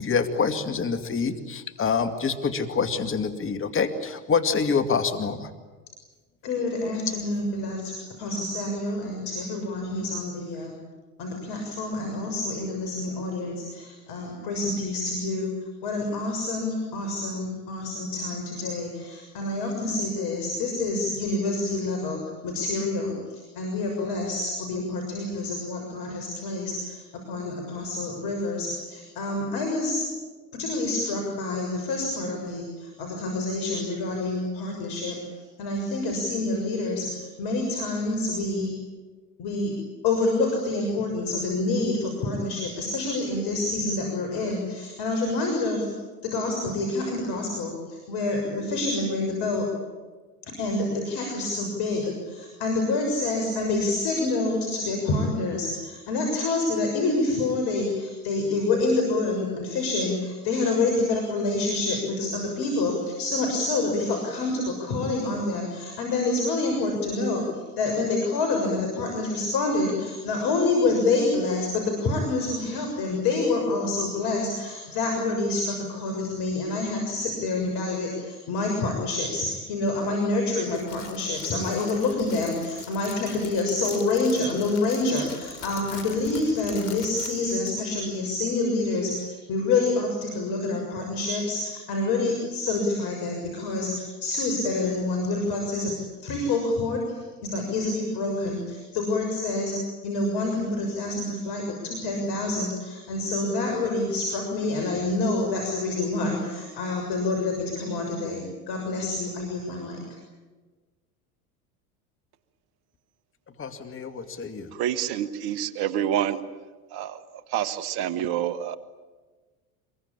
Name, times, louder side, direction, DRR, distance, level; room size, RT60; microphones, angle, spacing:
voice 1, 0.0-5.5 113.6-114.7, left 5 dB, 25° left, 7 dB, 2.4 m, -26 dB
voice 2, 6.4-7.9 8.2-10.7 11.2-15.5 15.8-30.0 30.6-38.7 39.4-39.7 40.0-45.9 46.2-49.7 50.4-95.9 96.2-99.8 100.0-108.4 108.7-110.0, left 2 dB, 55° left, 2 dB, 6.8 m, -27 dB
Crackle, 80.7-87.8, left 5 dB, 80° left, 4.3 m, -44 dB
voice 3, 114.7-116.4 116.9-118.8, right 11 dB, 55° right, 12 dB, 1.7 m, -28 dB
26.0 x 22.5 x 8.8 m, 1.3 s
hypercardioid pair, 85°, 45 cm